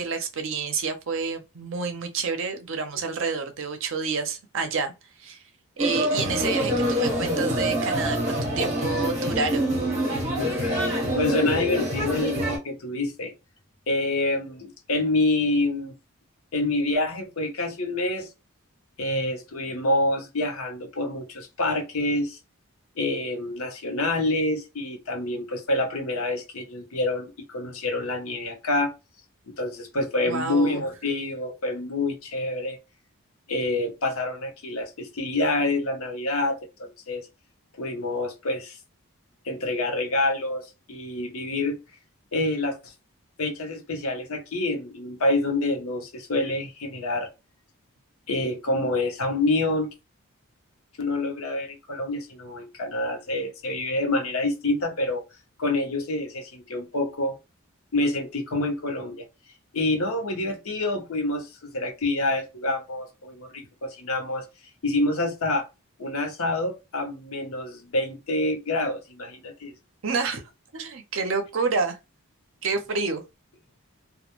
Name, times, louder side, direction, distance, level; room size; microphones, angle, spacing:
voice 1, 0.0-4.9 5.2-5.4 5.8-9.7 30.3-30.8 70.0-70.4 70.7-72.0 72.6-73.2, right 4 dB, 60° right, 0.6 m, -28 dB
sound 1, 5.8-12.6, equal, 30° right, 0.9 m, -25 dB
voice 2, 10.4-13.3 13.9-15.9 16.5-18.3 19.0-22.4 23.0-28.9 29.6-32.8 33.5-37.3 37.8-38.8 39.4-41.8 42.3-42.9 43.4-47.3 48.3-49.9 51.0-55.2 55.6-57.4 57.9-59.2 59.7-64.5 64.8-65.6 66.0-69.7, left 2 dB, 75° left, 0.7 m, -27 dB
2.2 x 2.1 x 2.9 m
head